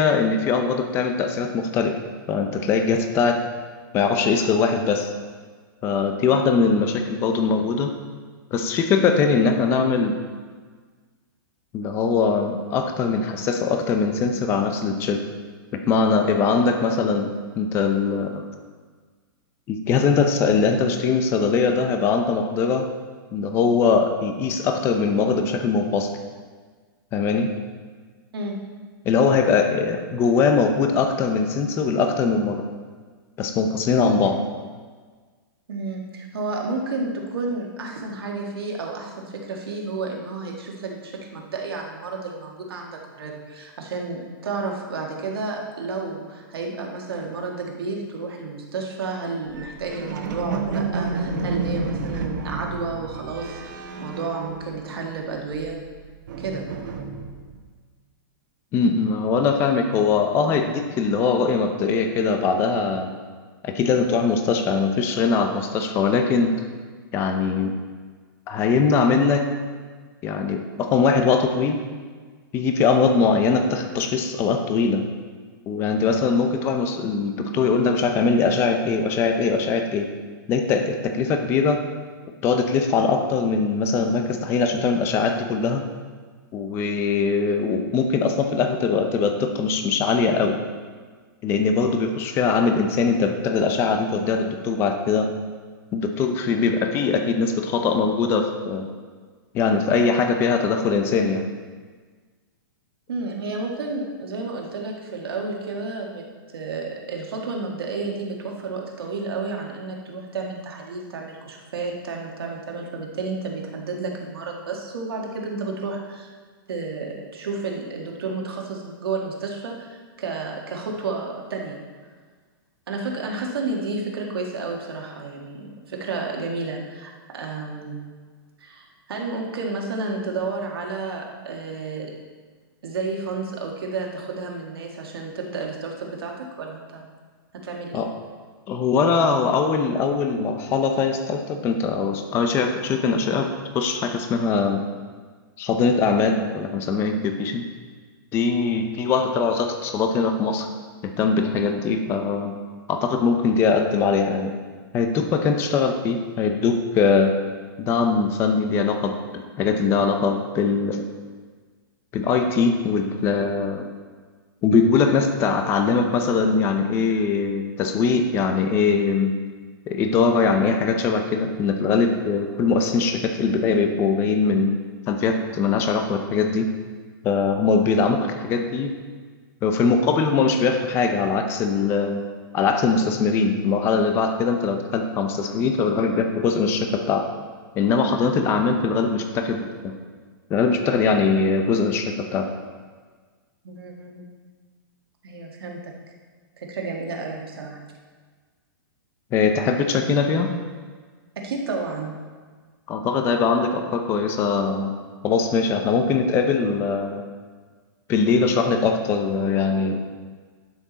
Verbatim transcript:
إن في أمراض بتعمل تقسيمات مختلفة، فأنت تلاقي الجهاز بتاعك ما يعرفش يقيس غير واحد بس. فدي واحدة من المشاكل برضه الموجودة. بس في فكرة تاني إن إحنا نعمل اللي هو أكتر من حساس أو أكتر من سنسور على نفس التشيب. بمعنى يبقى عندك مثلا أنت ال- الجهاز اللي أنت تس- اللي أنت بتشتريه من الصيدلية ده هيبقى عنده مقدرة إن هو يقيس أكتر من مرض بشكل منفصل. فاهماني؟ مم. اللي هو هيبقى جواه موجود أكتر من سنسور لأكتر من مرض بس منفصلين عن بعض. مم. هو ممكن تكون أحسن حاجة فيه أو أحسن فكرة فيه هو إن هو هيكشف لك بشكل مبدئي عن المرض اللي موجود عندك اوريدي، عشان تعرف بعد كده لو هيبقى مثلا المرض ده كبير تروح المستشفى، هل محتاج الموضوع ولا لأ، هل هي مثلا عدوى وخلاص موضوع ممكن يتحل بأدوية كده. امم هو أنا فاهمك. هو اه هيديك اللي هو رؤية مبدئية كده، بعدها أكيد لازم تروح المستشفى، يعني مفيش غنى عن المستشفى، ولكن يعني هيمنع منك يعني رقم واحد وقت طويل. في في أمراض معينة بتاخد تشخيص أوقات طويلة، ويعني أنت مثلا ممكن تروح المس- الدكتور يقول لك مش عارف يعمل لي أشعة إيه وأشعة إيه وأشعة إيه. ده الت- التكلفة كبيرة، وبتقعد تلف على أكتر من مثلا مركز تحليل عشان تعمل الأشعات دي كلها. و- وممكن أصلا في الآخر تبقى تبقى الدقة مش مش عالية أوي، لأن برضه بيخش فيها عامل إنساني. أنت بتاخد الأشعة دي توديها للدكتور، بعد كده الدكتور في بيبقى فيه أكيد نسبة خطأ موجودة في يعني في أي حاجة فيها تدخل إنساني يعني. مم، هي ممكن زي ما قلت لك في الأول كده بت... الخطوة المبدئية دي بتوفر وقت طويل قوي عن إنك تروح تعمل تحاليل، تعمل كشوفات، تعمل تعمل تعمل فبالتالي أنت بيتحدد لك المرض بس، وبعد كده أنت بتروح ت- تشوف ال- الدكتور متخصص جوه المستشفى ك... كخطوة تانية. أنا فك... أنا حاسة إن دي فكرة كويسة قوي بصراحة، يعني فكرة جميلة. أم... هل ممكن مثلا تدور على آه، زي فاندز او كده تاخدها من الناس عشان تبدأ الستارت اب بتاعتك، ولا انت هتعمل ايه؟ اه هو انا هو اول اول مرحله في أي ستارت اب، انت او أو شركه شركه ناشئه بتخش حاجه اسمها حاضنه اعمال، ولا احنا بنسميها انكيوبيشن. دي في واحده تبع وزاره الاتصالات هنا في مصر بتهتم بالحاجات دي، فاعتقد ممكن دي اقدم عليها يعني. هيدوك مكان تشتغل فيه، هيدوك آه، دعم فني ليه علاقه بالحاجات اللي لها علاقه بال بالاي تي، وبيجيبوا لك ناس تع- تعلمك مثلا يعني ايه تسويق، يعني ايه إدارة، يعني ايه حاجات شبه كده. إن في الغالب كل مؤسسين الشركات في البداية بيبقوا جايين من خلفيات ملهاش علاقة بالحاجات دي، فهم بيدعموك في الحاجات دي. وفي المقابل هم مش بياخدوا حاجة، على عكس ال على عكس المستثمرين. في المرحلة اللي بعد كده أنت لو دخلت مع مستثمرين فبالغالب بياخدوا جزء من الشركة بتاعتك، إنما حضانات الأعمال في الغالب مش بتاخد في الغالب مش بتاخد يعني جزء من الشركة بتاعتك. مم. ايوه فهمتك، فكرة جميلة قوي بصراحة. إيه، تحب تشاركينا فيها؟ اكيد طبعا. أعتقد هيبقى عندك أفكار كويسة. خلاص ماشي، احنا ممكن نتقابل آه، بالليل أشرح لك أكتر آه، يعني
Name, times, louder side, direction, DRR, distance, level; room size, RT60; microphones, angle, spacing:
voice 1, 0.0-2.0 2.3-3.4 3.9-5.1 5.8-7.9 8.5-10.2 11.7-15.2 15.9-17.3 17.6-18.4 19.7-22.9 23.3-26.1 27.1-27.5 29.0-32.6 33.4-34.4 58.7-63.2 63.6-66.5 67.1-67.7 68.5-69.5 70.2-71.8 72.5-75.0 75.7-80.1 80.5-81.8 82.4-85.8 86.5-90.6 91.4-95.3 95.9-98.9 99.5-101.4 137.9-138.1 138.7-144.8 145.6-147.7 148.3-150.7 151.0-152.5 152.9-154.5 154.9-157.4 157.8-159.2 159.6-161.0 162.1-163.8 164.6-169.3 169.9-174.8 175.1-176.7 177.2-178.9 179.6-182.2 182.5-187.3 187.7-189.9 190.5-192.4 199.3-200.5 202.9-204.9 205.2-207.2 208.1-210.0, left 5 dB, 20° left, 5 dB, 0.7 m, -21 dB
voice 2, 35.7-55.8 56.4-56.6 103.1-106.2 106.5-116.3 116.7-121.8 122.9-128.0 128.6-132.1 132.8-137.1 137.5-138.0 193.6-194.2 195.2-195.9 196.6-197.8 201.4-202.1, right 3 dB, 90° right, 0 dB, 1.9 m, -31 dB
sound 1, 49.5-55.1 55.4-57.6, right 4 dB, 55° right, 1.0 m, -30 dB
11.5 x 6.2 x 4.1 m, 1.5 s
hypercardioid pair, 165°, 12 cm